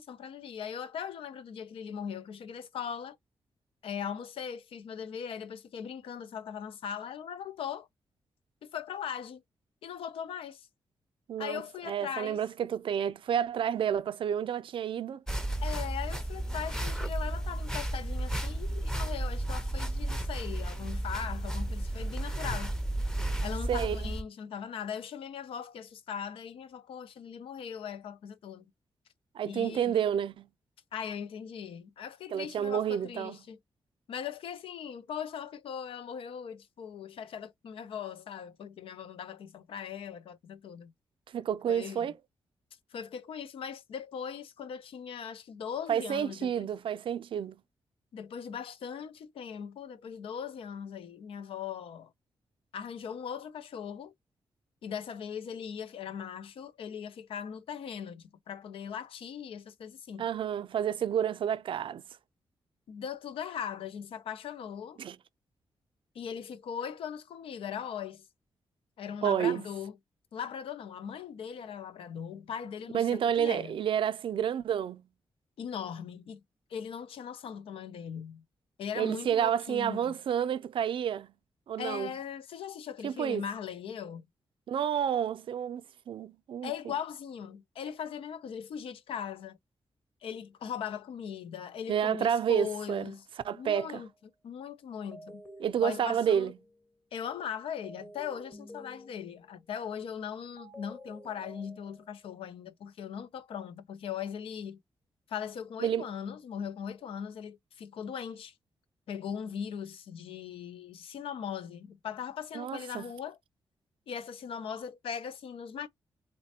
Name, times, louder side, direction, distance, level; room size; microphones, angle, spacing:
voice 1, 0.0-3.2 3.8-7.9 8.6-9.4 9.8-10.7 11.4-12.4 15.6-22.7 23.4-28.7 29.4-29.9 30.9-33.6 34.1-40.9 41.7-42.1 42.9-46.7 48.1-52.1 52.7-54.1 54.8-60.3 62.9-65.0 66.1-68.2 69.0-69.9 70.3-73.7 75.6-76.4 76.7-78.4 78.8-80.2 81.8-84.3 86.6-89.6 90.2-93.2 93.5-94.1 94.4-95.4 95.8-96.5 97.1-104.8 105.3-108.5 109.1-113.4 114.1-115.9, left 8 dB, 80° left, 0.5 m, -39 dB
voice 2, 11.3-11.6 11.9-15.2 23.7-24.1 29.4-30.5 32.3-33.4 41.3-42.1 45.9-47.6 60.2-62.0 65.0-65.2 69.2-69.6 72.9-75.0 79.0-81.3 81.7-82.1 83.0-83.4 84.7-86.7 91.9-93.1 93.4-94.0 95.6-96.5 105.8-106.1 112.5-113.0, right 9 dB, 70° right, 0.4 m, -30 dB
sound 1, 15.3-24.2, right 1 dB, 5° left, 0.7 m, -33 dB
sound 2, 95.1-96.8 97.8-99.6 100.6-102.3, equal, 20° left, 1.3 m, -50 dB
4.1 x 2.1 x 2.7 m
cardioid pair, 70°, 9 cm